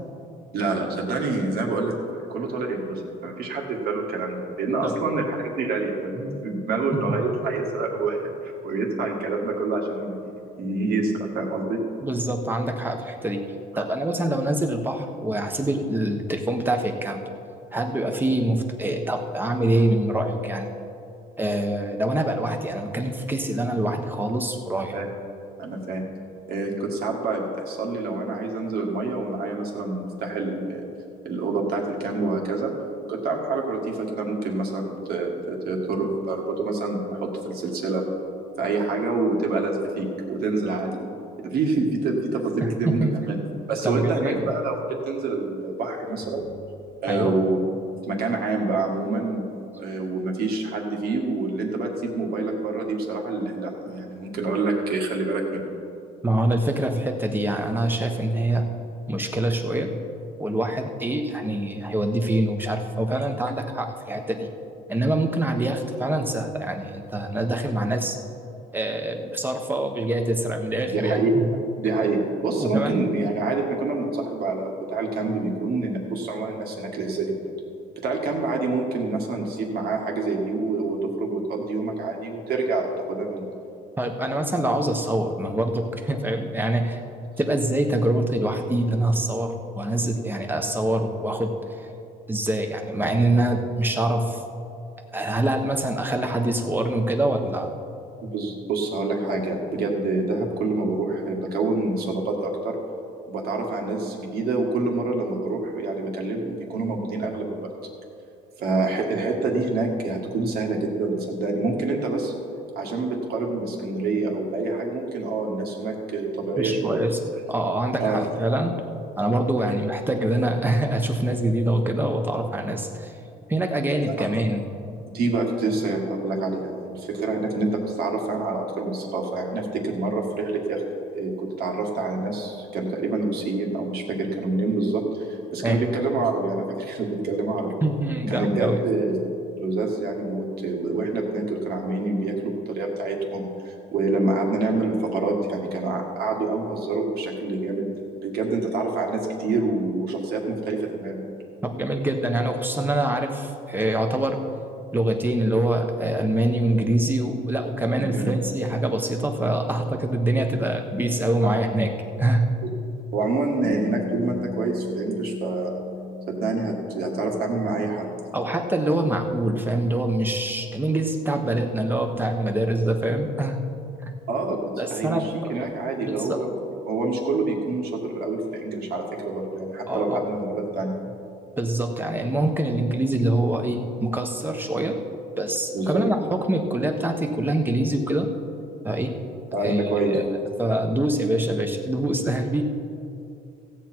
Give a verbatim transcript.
لا لا صدقني زي ما بقول لك كله طالع يتبسط، ما فيش حد في باله الكلام ده، لان طب اصلا الحاجات دي غاليه، فاللي في دماغه ان هو يطلع يسرق و- ويدفع الكلام ده كله عشان ي- يسرق، فاهم قصدي؟ بالظبط عندك حق في الحته دي. طب انا مثلا لو نازل البحر وهسيب التليفون بتاعي في الكامب، هل بيبقى فيه مفت... إيه طب اعمل ايه من رايك يعني؟ آه لو انا بقى لوحدي، انا بتكلم في كيس اللي انا لوحدي خالص انا ورايح. فاهم انا فاهم إيه، كنت ساعات بقى بتحصل لي لو انا عايز انزل الميه ومعايا مثلا مفتاح ال- الاوضه بتاعت الكامب وهكذا، كنت اعمل حركه لطيفه كده، ممكن مثلا ت- ت- ت- تر- تربطه مثلا، تحطه في السلسله في اي حاجه وتبقى لازقه فيك وتنزل عادي. في في في في تفاصيل كتير ممكن تعملها. بس طب وانت هناك بقى لو جيت تنزل البحر مثلا، آه، ايوه. وفي مكان عام بقى عموما، آه، ومفيش حد فيه، واللي انت بقى تسيب موبايلك بره، دي بصراحه اللي لا يعني ممكن اقول لك خلي بالك منها. ما هو انا الفكره في الحته دي، يعني انا شايف ان هي مشكله شويه، والواحد ايه يعني هيوديه فين ومش عارف. هو فعلا انت عندك حق في الحته دي، انما ممكن على اليخت فعلا سهل، يعني انت داخل مع ناس آه، صارفه مش جايه تسرق من دي الاخر يعني. حقيقة دي حقيقة بص ممكن وكمان يعني عادي، احنا كنا بنتصاحب على بتاع الكامب، بيكون بص عموما الناس هناك لذيذة جدا. بتاع الكامب عادي ممكن مثلا تسيب معاه حاجة زي دي و- وتخرج وتقضي يومك عادي وترجع تاخدها منه. طيب انا مثلا لو عاوز اتصور، ما برضه فاهم يعني تبقى ازاي تجربتي لوحدي ان انا اتصور وانزل، يعني اتصور واخد ازاي يعني، مع ان انا مش هعرف. هل هل مثلا اخلي حد يصورني وكده ولا؟ بص بص هقول لك حاجة بجد، دهب كل ما بروح بكون صداقات أكتر وبتعرف على ناس جديدة، وكل مرة لما بروح يعني بكلمهم بيكونوا موجودين أغلب الوقت. فالحتة دي هناك هتكون سهلة جدا صدقني. ممكن أنت بس عشان بتقارن باسكندرية أو أي حاجة، ممكن اه الناس هناك طبيعية مش شوية. كويس، اه آه، عندك حق اه فعلا. انا برضو يعني محتاج ان انا اشوف ناس جديده وكده واتعرف على ناس. في هناك اجانب لا كمان. دي بقى كنت لسه هقول لك عليها. الفكرة هناك إن أنت بتتعرف فعلا على أكتر من ثقافة. يعني أنا أفتكر مرة في رحلة يخت، إيه، كنت اتعرفت على ناس كانوا تقريبا روسيين أو مش فاكر كانوا منين بالظبط، بس كانوا ايوه. بيتكلموا عربي. أنا فاكر كانوا بيتكلموا عربي. كانوا جامد قوي. بجد لزاز يعني موت. وإحنا بناكل كانوا عاملين بياكلوا بالطريقة بتاعتهم. ولما قعدنا نعمل فقرات يعني كانوا قعدوا قوي يهزروا بشكل جامد بجد. أنت تتعرف على ناس كتير وشخصيات مختلفة تماما. طب جميل جدا يعني، وخصوصا ان انا عارف آه، يعتبر لغتين، اللي هو آه، الماني وانجليزي، ولا وكمان الفرنسي حاجه بسيطه، فاعتقد الدنيا هتبقى بيس قوي معايا هناك. وعموما هناك طول ما انت كويس في الانجليش فصدقني هت- هتعرف تتعامل مع اي حد. او حتى اللي هو معقول، فاهم، اللي هو مش الانجليزي بتاع بلدنا اللي هو بتاع المدارس ده، فاهم. اه بس بس انا هيمشيك هناك عادي. اللي هو بالظبط. هو مش كله بيكون شاطر قوي في الانجليش على فكره برضه، يعني حتى لو حد اه من بلد تانية. بالظبط، يعني ممكن الانجليزي اللي هو ايه مكسر شويه بس، وكمان انا بالظبط. حكم الكليه بتاعتي كلها انجليزي وكده، فايه آه، انت كويس. إيه، فدوس يا باشا، يا باشا دوس. اهلي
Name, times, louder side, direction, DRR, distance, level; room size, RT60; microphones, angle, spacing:
voice 1, 0.5-10.2 10.6-11.8 24.9-25.1 25.6-26.0 26.5-30.9 31.3-32.7 33.1-38.0 38.6-41.0 41.4-43.4 43.7-44.8 45.1-46.5 47.0-47.6 48.0-49.4 49.7-55.7 70.9-71.4 71.8-77.4 78.0-83.5 98.3-102.8 103.3-107.7 108.6-112.3 112.8-117.0 118.0-118.3 124.1-124.3 125.1-130.8 131.1-137.7 138.3-139.2 139.6-147.9 148.2-151.2 158.1-158.3 163.1-165.8 166.3-168.1 174.3-176.5 176.8-181.0 185.7-186.0 189.5-190.2, right 3 dB, 65° right, 0 dB, 2.1 m, -27 dB
voice 2, 12.0-13.4 13.8-17.2 17.7-20.7 21.4-25.0 42.6-43.2 43.8-44.4 46.4-46.6 47.1-47.3 56.2-58.6 59.1-59.9 60.4-64.5 64.9-68.2 68.7-71.4 72.6-73.0 84.0-87.0 87.4-91.5 92.3-94.4 95.1-97.7 116.6-117.2 117.5-118.8 119.2-123.1 123.5-124.6 135.6-135.8 137.8-138.8 151.6-154.4 154.9-161.9 162.2-162.5 168.3-173.6 174.0-174.1 174.8-175.5 176.0-176.4 179.9-180.2 181.6-185.0 185.4-188.3 188.8-189.1 189.6-189.8 190.1-190.3 190.6-192.6, right 1 dB, 10° right, 4 dB, 1.2 m, -25 dB
Bass guitar, 163.6-169.9, left 5 dB, 35° left, 1.1 m, -38 dB
16.0 x 8.1 x 4.6 m, 2.6 s
cardioid pair, 110°, 17 cm